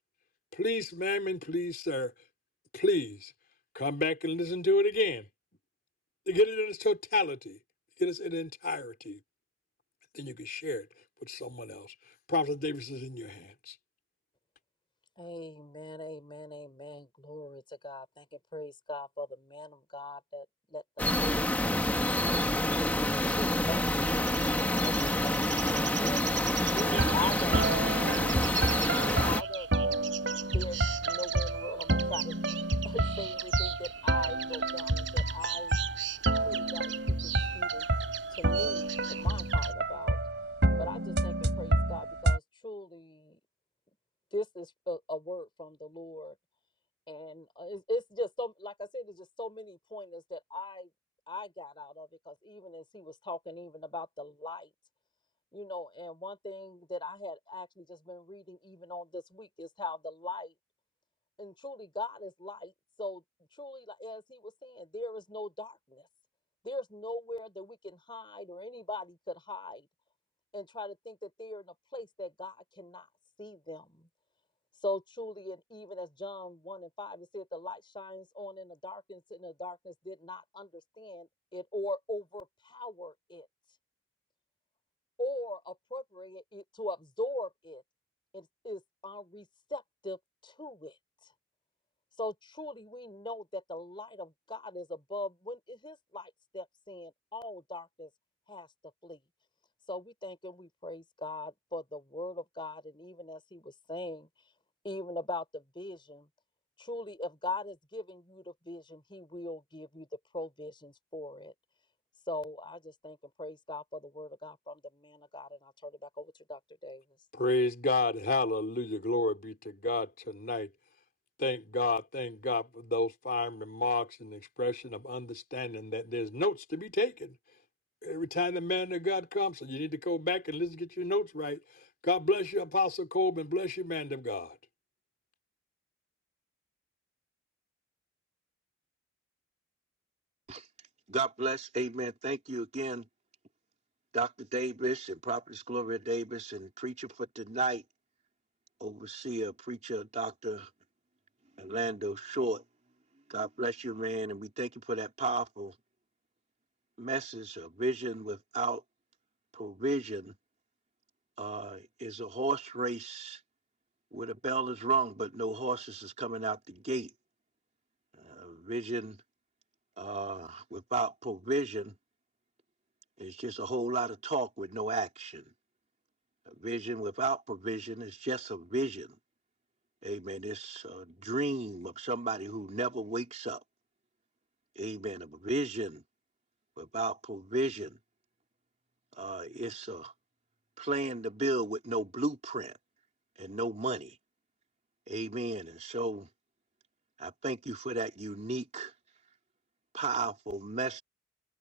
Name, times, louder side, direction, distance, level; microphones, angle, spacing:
voice 1, 0.5-2.1 2.7-3.3 3.7-5.3 6.3-7.6 8.0-9.2 10.1-10.9 11.2-11.9 12.3-13.8 117.3-120.7 121.4-127.4 128.0-134.6, left 2 dB, 45° left, 3.6 m, -31 dB
voice 2, 15.2-21.5 22.2-22.7 23.3-26.3 26.7-28.1 29.2-29.9 30.3-32.4 32.8-35.8 36.5-37.9 38.3-40.2 40.8-43.4 44.3-46.4 47.1-50.9 51.3-54.7 55.5-60.5 61.4-62.7 63.0-63.2 63.6-66.1 66.6-69.9 70.5-73.1 73.4-74.1 74.8-83.5 85.2-87.8 88.3-91.0 92.2-98.1 98.5-98.7 99.0-99.2 99.9-104.3 104.8-106.3 106.8-111.5 112.3-117.0, left 2 dB, 25° left, 5.8 m, -41 dB
sound 1, 21.0-29.4, left 1 dB, 10° left, 2.0 m, -28 dB
sound 2, 23.8-39.7, right 13 dB, 75° right, 6.0 m, -39 dB
sound 3, 26.9-42.4, right 1 dB, 55° right, 5.5 m, -30 dB
voice 3, 141.1-143.0 144.1-147.8 148.8-150.7 151.6-152.6 153.3-155.7 157.0-158.8 159.5-160.3 161.4-163.4 164.1-167.1 168.2-169.2 170.0-171.9 173.2-175.4 176.5-179.1 180.0-183.6 184.8-186.0 186.8-188.0 189.1-190.1 190.8-192.7 193.4-194.1 195.1-196.3 197.2-198.9 199.9-201.0, right 2 dB, 35° right, 3.1 m, -34 dB
head